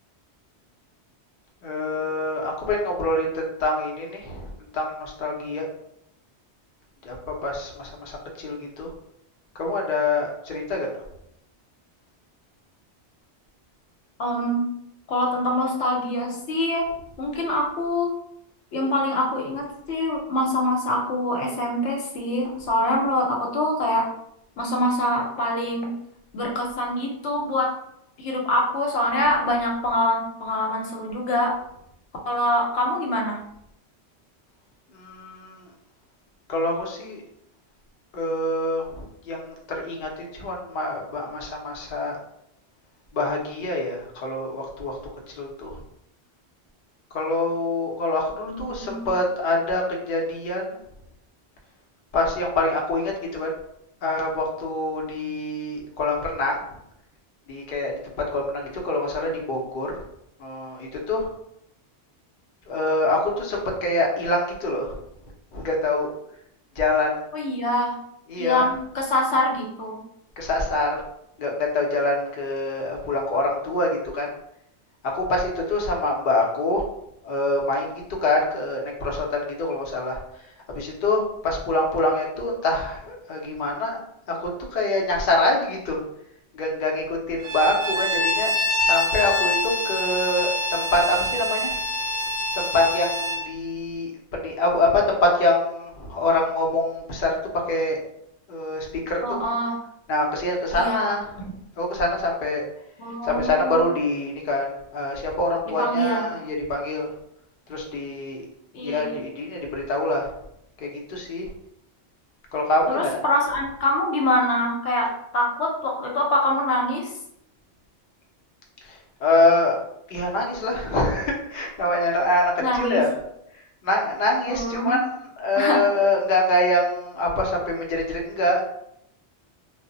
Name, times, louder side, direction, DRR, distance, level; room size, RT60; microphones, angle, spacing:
voice 1, 1.6-4.5 4.7-5.7 7.1-7.2 7.4-7.9 8.4-8.9 9.6-10.9 35.0-35.5 36.5-37.2 38.1-38.8 39.3-39.5 39.8-40.1 40.4-42.2 43.2-44.9 45.4-45.7 47.1-49.8 50.1-50.7 52.1-53.5 54.0-56.6 57.5-57.9 58.3-59.9 60.4-61.3 62.7-64.9 65.5-66.1 66.8-67.1 68.3-68.7 70.4-71.0 71.4-74.3 75.1-76.8 77.2-77.9 78.2-80.2 80.7-84.0 84.4-86.0 86.6-88.5 88.8-91.7 92.5-94.1 94.4-97.4 97.7-98.0 98.5-99.4 100.1-101.2 101.8-102.6 103.3-104.7 104.9-107.1 107.7-108.4 108.8-110.3 110.8-111.5 112.5-113.1 119.2-119.8 120.1-123.1 123.8-125.0 125.4-128.6, left 2 dB, 55° left, 0 dB, 0.7 m, -25 dB
voice 2, 14.2-14.6 15.1-16.8 17.2-18.1 18.7-24.0 24.6-25.9 26.3-27.7 28.2-31.5 32.3-33.4 48.5-49.1 67.3-67.9 68.4-70.0 99.2-99.8 100.7-101.1 103.0-103.8 105.7-106.3 108.7-109.2 112.9-115.1 115.3-117.1 122.6-123.0 124.5-125.0 125.6-125.8, left 1 dB, 85° left, 0 dB, 1.0 m, -24 dB
Bowed string instrument, 87.4-93.5, left 1 dB, 10° right, 1.0 m, -25 dB
2.0 x 2.0 x 3.7 m, 0.75 s
omnidirectional pair, 1.1 m